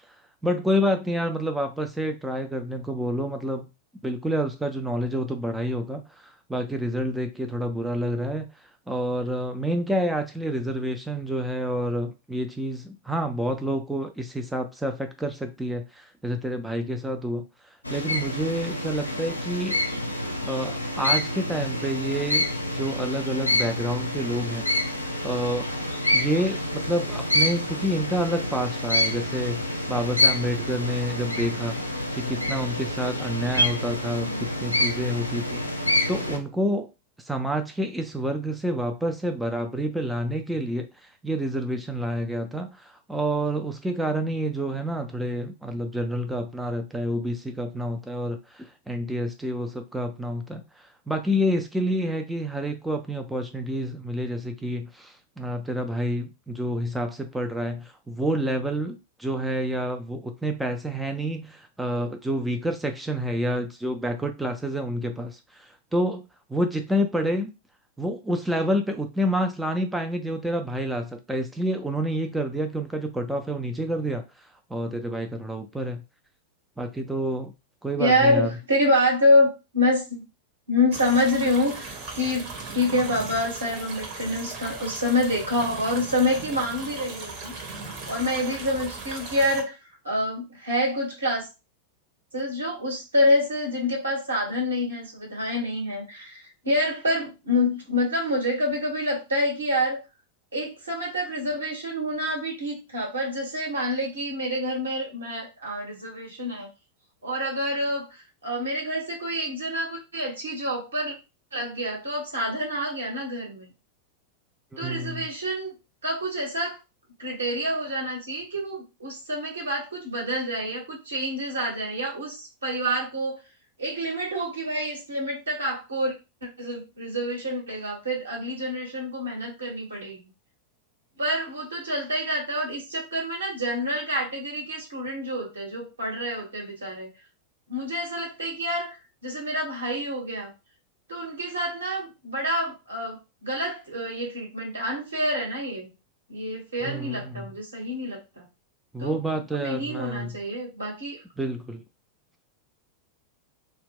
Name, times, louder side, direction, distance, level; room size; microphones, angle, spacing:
voice 1, 0.4-3.7 4.0-19.8 20.5-24.6 24.9-25.7 26.1-36.9 37.2-67.5 68.0-76.0 76.8-77.5 77.8-78.5 114.7-115.3 146.8-147.5 148.9-150.3 151.4-151.8, equal, 5° right, 0.3 m, -28 dB
sound 1, 17.8-36.4, left 1 dB, 85° left, 0.4 m, -27 dB
voice 2, 78.0-80.2 80.7-87.5 88.1-89.8 90.0-91.5 92.3-100.0 100.5-106.7 107.2-108.1 108.4-111.1 111.5-113.7 114.8-115.7 116.0-116.8 117.2-123.4 123.8-126.1 126.4-130.2 131.2-137.1 137.7-139.0 139.2-140.5 141.1-145.9 146.3-148.5 149.0-149.2 149.5-151.2, left 1 dB, 75° right, 1.1 m, -27 dB
sound 2, 80.9-89.6, right 3 dB, 40° right, 0.8 m, -38 dB
2.1 x 2.1 x 3.5 m
figure-of-eight pair, 90°, 0 cm